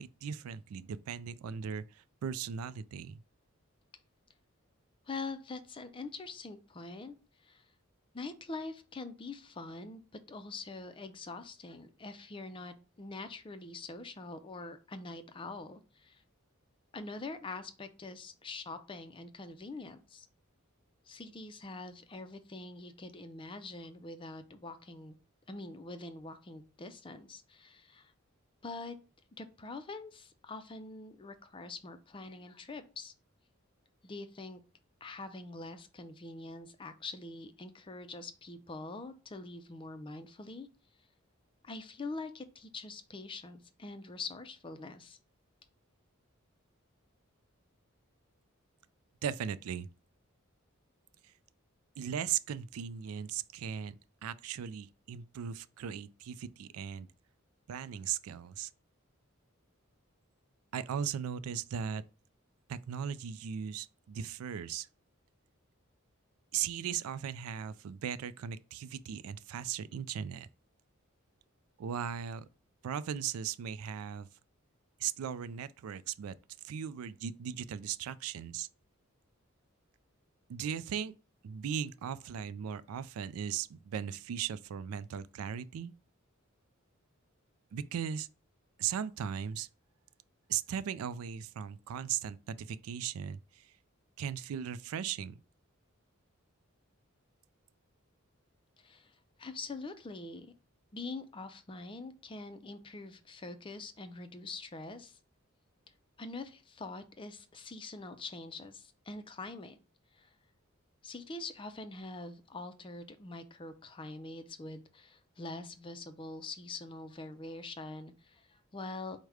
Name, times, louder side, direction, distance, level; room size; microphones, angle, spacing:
voice 1, 0.0-3.2 49.2-49.9 52.0-53.9 54.2-57.1 57.7-58.7 60.7-62.0 62.7-64.9 66.5-70.5 71.8-72.5 72.8-74.3 75.0-76.4 76.6-78.7 80.5-81.1 81.4-85.9 87.7-88.3 88.8-89.7 90.5-93.7 94.2-95.4, right 8 dB, 85° right, 0.3 m, -37 dB
voice 2, 5.1-7.1 7.4-7.6 8.1-10.0 10.3-16.2 16.9-20.3 21.1-25.1 25.5-28.1 28.6-29.0 29.4-33.1 34.0-34.6 35.0-40.7 41.6-45.2 98.8-100.5 100.9-105.2 106.2-109.8 110.1-110.3 111.0-119.2, left 3 dB, 25° left, 0.4 m, -44 dB
4.7 x 2.1 x 4.7 m
head